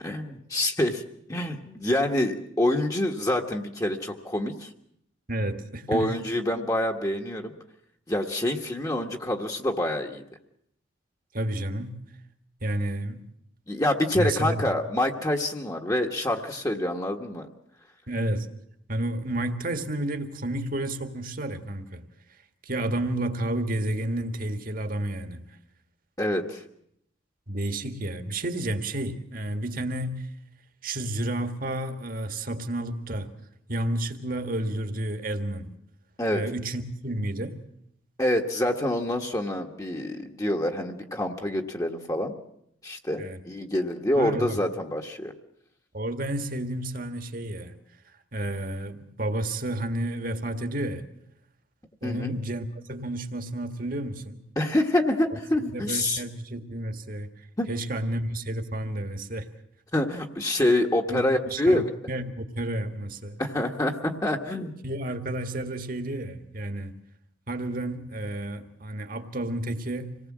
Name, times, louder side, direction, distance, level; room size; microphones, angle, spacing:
voice 1, 0.0-1.0 1.3-4.7 5.9-7.5 8.1-10.2 13.7-17.5 26.2-26.6 36.2-36.4 38.2-42.3 42.8-45.3 52.0-52.3 54.6-56.2 57.6-57.7 59.9-61.9 63.4-64.7, left 1 dB, 20° left, 1.4 m, -26 dB
voice 2, 5.3-6.1 11.3-12.0 12.6-13.2 14.2-14.6 18.1-18.5 18.9-22.1 22.6-25.5 27.5-30.3 30.8-33.3 33.7-35.8 36.3-37.6 43.2-43.4 44.2-44.6 45.9-47.7 48.3-51.1 52.0-54.5 55.6-57.3 57.7-59.5 61.1-61.2 61.5-63.4 64.8-67.0 67.5-70.2, right 1 dB, 45° right, 1.7 m, -31 dB
26.5 x 19.0 x 7.5 m
head